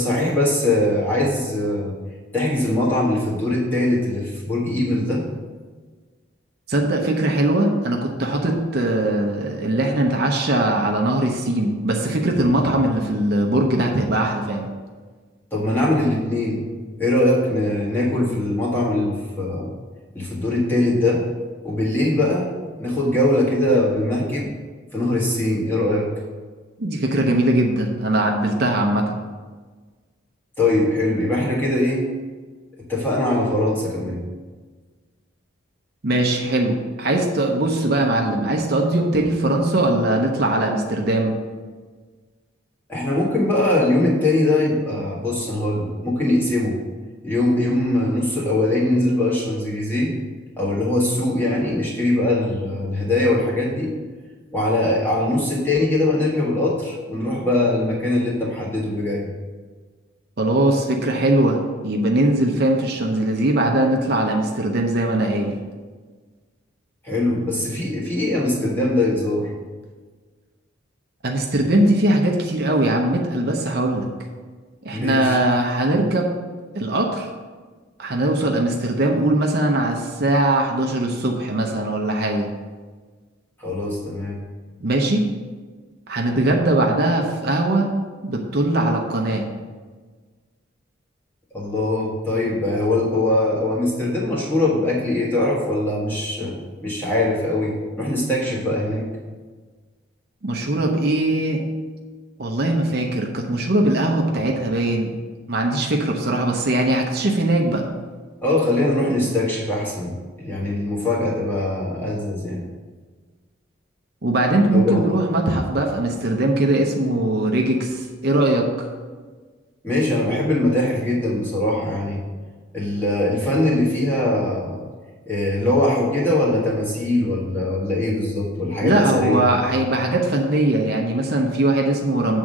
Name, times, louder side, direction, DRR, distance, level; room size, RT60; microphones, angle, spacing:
voice 1, 0.0-1.9 2.3-5.3 15.5-16.6 17.0-19.7 20.1-21.3 21.6-22.5 22.8-24.5 24.9-26.1 30.6-32.1 32.9-34.3 42.9-46.8 47.2-50.2 50.6-54.0 54.5-59.3 67.0-69.5 74.9-75.4 83.6-84.4 91.5-99.1 108.4-112.7 114.7-115.0 119.8-122.2 122.7-124.8 125.2-129.4, left 1 dB, 10° left, -5 dB, 1.6 m, -21 dB
voice 2, 6.7-14.7 26.8-29.2 36.0-41.4 60.4-65.5 71.2-74.1 74.8-76.4 76.7-77.3 78.0-82.5 84.8-85.2 86.1-87.9 88.2-89.4 100.4-101.6 102.4-105.1 105.5-107.8 114.2-118.9 128.8-132.4, right 1 dB, 50° right, 1 dB, 0.7 m, -20 dB
7.8 x 3.7 x 6.4 m, 1.4 s
head